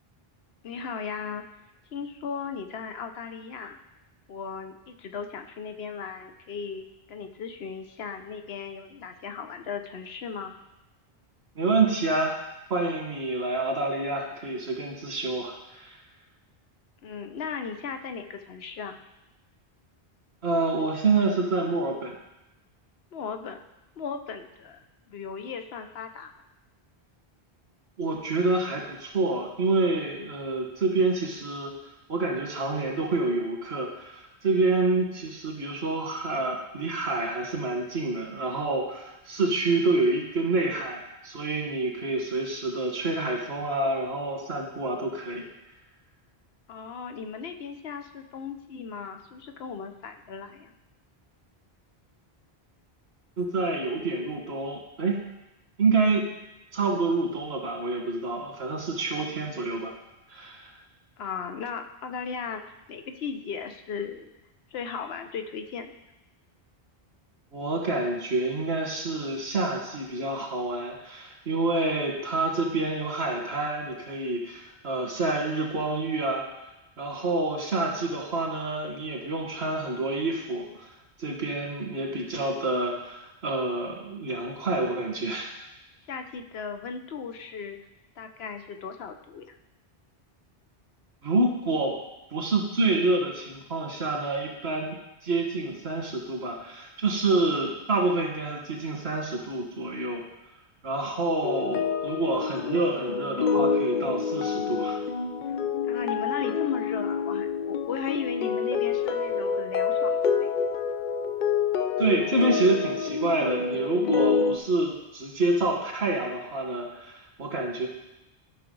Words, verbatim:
你好呀，听说你在澳大利亚，我一直都想去那边玩，可以跟你咨询一下那边有哪些好玩的城市吗？没问题啊，欢迎你来澳大利亚，可以随便自修我。嗯，那你现在在哪个城市啊？呃，我现在是在墨尔本。墨尔本，墨尔本的旅游业算发达吗？我觉得还不错，因为呃这边其实我感觉常年都会有游客，这边其实比如说海离海还是蛮近的，然后市区都有一个内海，所以你可以随时的吹海风啊，然后散步啊都可以。哦，你们那边现在是冬季吗？是不是跟我们反着来呀？现在有点入冬，哎，应该差不多入冬了吧？我也不知道，反正是秋天左右吧。啊，那澳大利亚哪个季节是最好玩、最推荐的？我感觉应该是夏季比较好玩，因为它这边有海滩，你可以呃晒日光浴啊。然后夏季的话呢，你也不用穿很多衣服，这边也比较的呃凉快，我感觉。夏季的温度是大概是多少度呀？如果不是最热的情况下呢，一般接近三十度吧，就是大部分应该是接近三十度左右。然后如果很热很热的话，可以到四十度。啊，你们那里这么热啊？我还我我还以为你们那边是那种很凉爽之类的。对，这边其实挺奇怪的，你如果不是直接照太阳的话呢，我感觉。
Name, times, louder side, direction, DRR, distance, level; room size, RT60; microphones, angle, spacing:
voice 1, 0.6-1.4 1.9-3.8 4.3-10.5 17.0-19.0 23.1-23.6 24.0-24.8 25.1-26.3 46.7-50.7 61.2-62.6 62.9-64.3 64.7-66.0 86.1-87.8 88.2-89.6 105.9-110.5, left 6 dB, 80° left, 7 dB, 1.0 m, -36 dB
voice 2, 11.6-12.4 12.7-16.0 20.4-22.2 28.0-31.7 32.1-45.4 53.4-55.2 55.8-56.3 56.7-59.9 60.3-60.7 67.5-76.4 77.0-80.9 81.2-85.5 91.2-92.0 92.3-95.0 95.2-100.2 100.8-105.0 112.0-117.9, right 3 dB, 85° right, 0 dB, 1.8 m, -27 dB
sound 1, 101.4-114.6, left 6 dB, 55° left, 0.6 m, -27 dB
12.5 x 5.8 x 3.9 m, 0.95 s
omnidirectional pair, 1.0 m